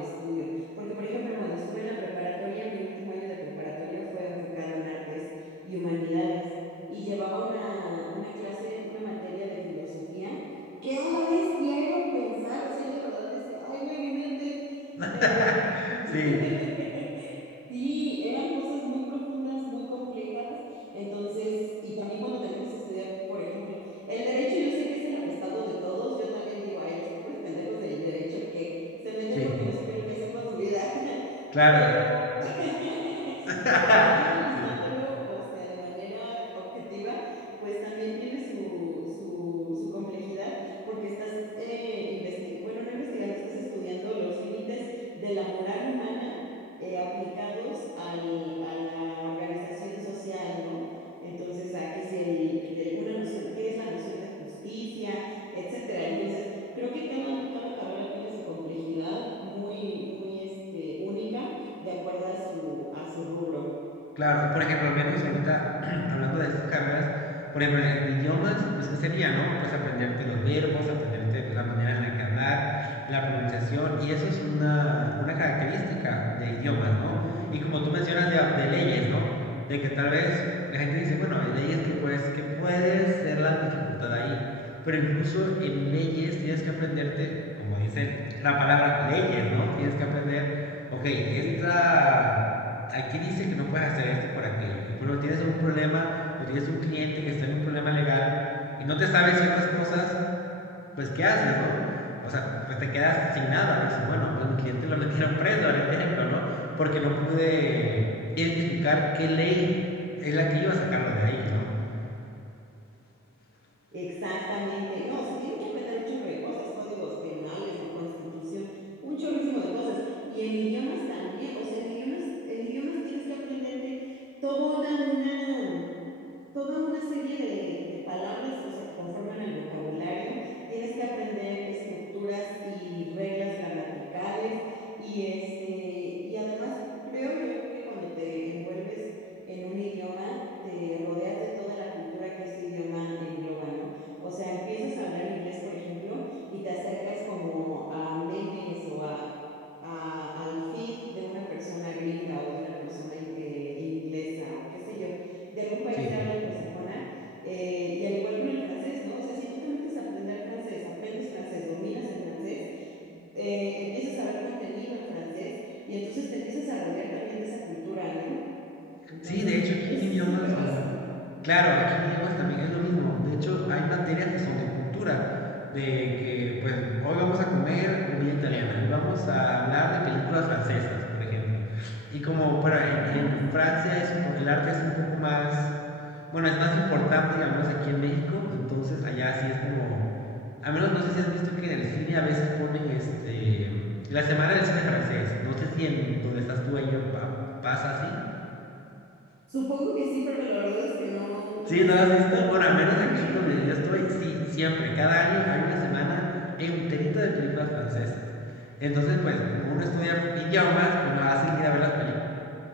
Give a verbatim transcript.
estudio. Porque, por ejemplo, cuando estuve en la preparatoria, mi último año de preparatoria fue enfocado en artes y humanidades, y llevaba una una clase, una materia de filosofía, que a la vez me hago pensar, o sea, yo de verdad decía: "Ay, no, mi mente". Eh, Sí. sí, eran cosas muy profundas, muy complejas. Entonces, y también cuando tenemos que estudiar, por ejemplo, el derecho, yo sé que es el apestado de todos, yo también digo: "Ay, los pobres pendejos del derecho que se meten porque no Sí. supieron qué hacer con su vida". Claro. Pero pero ya analizándolo, o sea, de manera objetiva, pues también tiene su su su complejidad, porque estás, eh, investi bueno, no investigando, estás estudiando los límites de la moral humana, eh, aplicados al a la organización social, ¿no? Entonces, a que si el el una noción, ¿qué es la noción de justicia?, etcétera. Entonces, creo que cada cada carrera tiene su complejidad muy muy, este, única, de acuerdo a su a su rubro. Claro, por ejemplo, al menos ahorita hablando de estas carreras, por ejemplo, en en idiomas, pues, ¿qué sería, no? Pues aprenderte los verbos, aprenderte la manera en la que hablar, la pronunciación, y eso es una una característica de idiomas, ¿no? Y como tú mencionas de a de leyes, ¿no? De que tal vez la gente dice, bueno, hay leyes que pues que puede ser la dificultad ahí, pero incluso en leyes tienes que aprenderte, como dice la palabra leyes, ¿no? Tienes que aprender, okey, esta aquí dice que no puedes hacer esto por aquello, pero tienes un problema o tienes un cliente que está en un problema legal y no te sabe ciertas cosas, pues, ¿qué haces, no? O sea, pues te quedas sin nada, dices, bueno, pues mi cliente lo metieron preso, por ejemplo, ¿no? Porque no pude identificar qué ley es la que iba a sacarlo de ahí, ¿no? Exactamente. No, se tienen que aprender un chorro de cosas, códigos penales, la constitución, un chorrísimo de cosas. Y en idiomas también, o sea, en idiomas en idiomas tienes que aprenderte toda una toda una serie de de palabras, o sea, que conforman el vocabulario. Tienes que aprender estructuras y reglas gramaticales, y, este, y además creo yo que cuando te envuelves en un idioma, te rodeas de toda la cultura que ese idioma engloba, ¿no? O sea, empiezas a hablar inglés, por ejemplo, y te acercas como a memes o a a al feed de una persona gringa o de una persona in eh, inglesa o qué sé yo, de algún país de habla Sí. anglosajona, eh, y al igual con el francés, ¿no? O sea, si tú te metes a aprender francés, aprendes francés, dominas el francés, eh, empiezas a ver contenido en francés y entonces te empiezas a rodear también de esa cultura, ¿no? Sí, de Entonces, hecho, aquí en es idiomas superbásico. claro, aquí en idiomas también es lo mismo. De hecho, hay materias que son de cultura, de que, pues, hoy vamos a comer comida italiana, y vamos a hablar de películas francesas, por ejemplo. Y como para en en Francia es un el arte es un poco más, bueno, es más importante, al menos aquí en México, entonces allá sí es como, al menos no sé si has visto que en el cine a veces ponen, este, la semana del cine francés, no sé si en donde estás tú ahí pa pasa así. Supongo que sí, pero la verdad es que no no Sí, me ¿no lo has sigo visto? Bueno, al menos aquí donde yo estoy, sí, siempre, cada año hay una semana enterita de películas francesas. Entonces, pues, como uno estudia idiomas, pues más fácil ir a ver las películas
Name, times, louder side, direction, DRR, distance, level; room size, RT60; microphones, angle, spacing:
voice 1, 0.0-6.5 6.9-10.4 10.8-14.6 15.1-15.6 16.1-28.7 29.0-31.4 31.7-46.3 46.8-50.8 51.2-61.5 61.8-63.7 77.1-77.6 91.4-91.6 113.9-118.7 119.0-125.8 126.5-136.8 137.0-139.0 139.5-149.3 149.8-157.0 157.4-165.5 165.9-168.4 169.1-169.5 169.9-170.9 183.0-183.4 199.5-201.9 203.0-203.9, equal, 55° right, -7 dB, 1.0 m, -33 dB
voice 2, 15.0-16.4 29.4-29.5 31.5-31.9 33.5-34.7 64.2-77.2 77.5-79.3 79.7-90.6 90.9-92.5 92.9-98.4 98.8-100.2 101.0-101.8 102.2-108.1 108.4-109.7 110.2-111.7 156.0-156.1 169.2-170.8 171.4-175.3 175.7-185.7 186.1-190.0 190.6-197.3 197.6-198.2 201.7-208.3 208.8-212.1, left 1 dB, 50° left, -1 dB, 0.9 m, -26 dB
9.6 x 4.8 x 3.6 m, 2.9 s
head